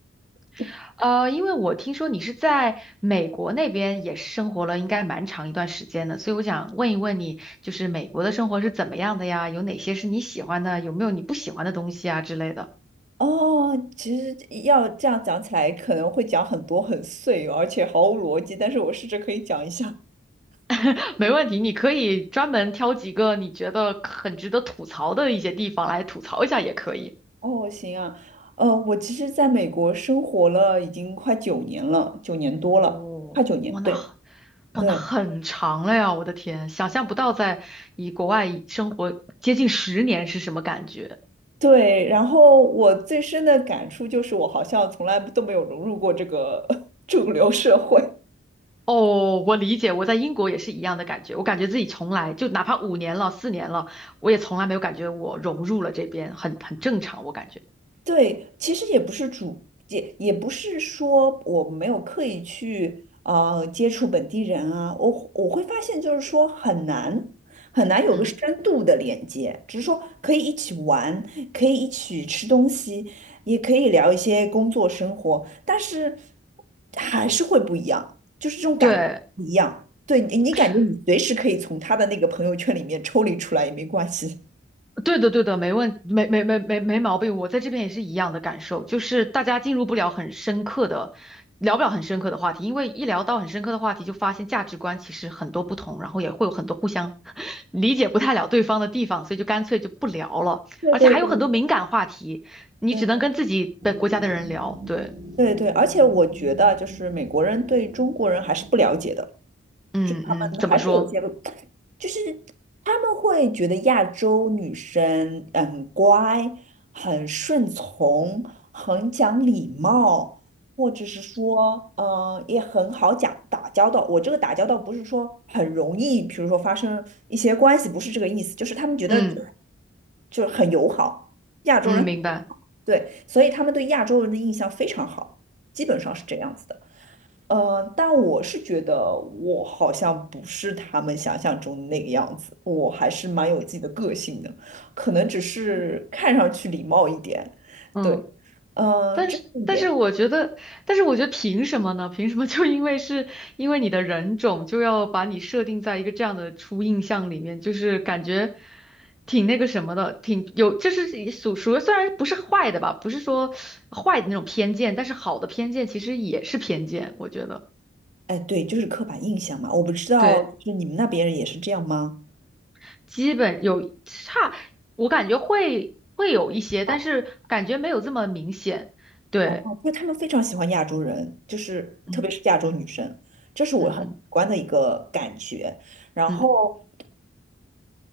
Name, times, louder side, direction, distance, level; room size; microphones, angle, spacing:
voice 1, 0.5-12.7 20.7-27.1 32.9-33.2 33.7-34.0 34.7-39.1 39.4-41.1 48.9-57.4 68.1-68.3 78.8-79.2 80.5-80.7 85.0-100.6 101.0-105.1 109.9-111.1 129.1-129.3 131.8-132.4 147.9-148.2 149.2-149.4 149.7-158.9 159.3-167.6 170.2-170.4 172.8-174.7 175.0-175.9 176.2-178.8 179.3-179.6 182.1-182.2 183.8-184.1 186.3-186.4, equal, ahead, 1.0 m, -24 dB
voice 2, 13.2-19.9 27.4-33.0 33.3-34.1 34.8-35.0 41.6-46.8 47.1-48.1 58.1-59.6 59.9-63.0 63.2-67.3 67.7-76.2 76.9-78.1 78.4-79.0 79.4-79.8 80.1-84.3 100.8-101.4 102.9-103.0 105.4-109.3 110.2-111.6 112.0-112.4 112.8-116.5 116.9-120.3 120.8-129.3 130.3-131.2 131.6-132.1 132.9-135.3 135.8-136.6 137.5-142.4 142.7-148.2 148.8-149.9 168.3-172.1 176.9-177.0 179.5-183.1 183.6-184.0 184.3-185.8 186.2-186.8, right 2 dB, 40° right, 1.6 m, -22 dB
sound 1, 103.8-109.1, right 1 dB, 20° right, 2.5 m, -40 dB
20.0 x 9.1 x 4.8 m
head